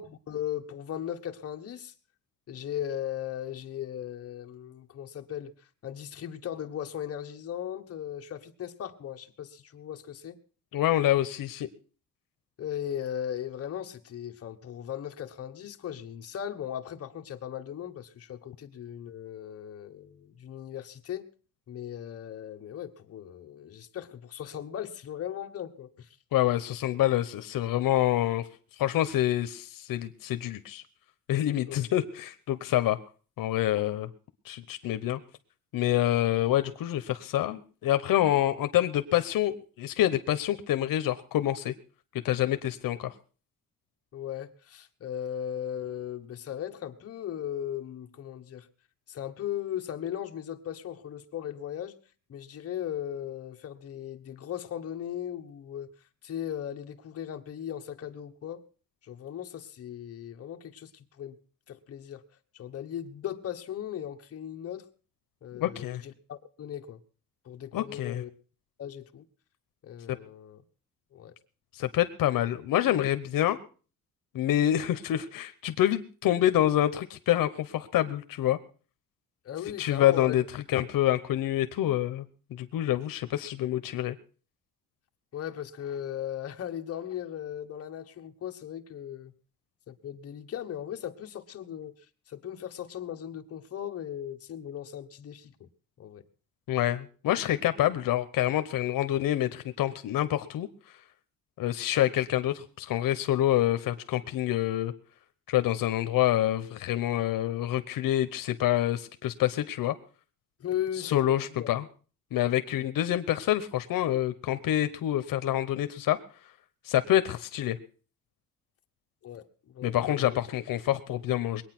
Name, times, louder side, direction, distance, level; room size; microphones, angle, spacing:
voice 1, 0.0-1.9 2.5-5.5 5.8-10.4 12.6-21.3 21.7-26.1 31.7-31.8 44.1-48.7 49.1-51.9 52.3-55.9 56.2-58.6 59.0-61.3 61.7-62.2 62.5-64.8 65.4-67.0 67.4-68.3 68.8-69.2 69.8-70.6 71.1-71.3 79.4-80.4 85.3-89.3 89.9-92.0 92.3-95.7 96.0-96.2 110.6-111.7 119.2-119.5 119.7-120.4, left 10 dB, 45° left, 1.3 m, -37 dB
voice 2, 10.7-11.7 26.3-28.4 28.8-30.8 31.3-33.0 33.4-34.1 34.4-35.2 35.7-41.7 42.2-43.1 65.5-66.0 67.7-68.2 70.1-70.2 71.7-73.6 74.3-78.6 79.8-82.2 82.5-84.1 96.7-100.7 101.6-104.9 105.5-109.9 111.0-111.8 112.3-116.2 116.8-117.8 119.8-121.6, left 13 dB, 75° left, 1.0 m, -27 dB
21.5 x 9.1 x 6.0 m
cardioid pair, 165°, 34 cm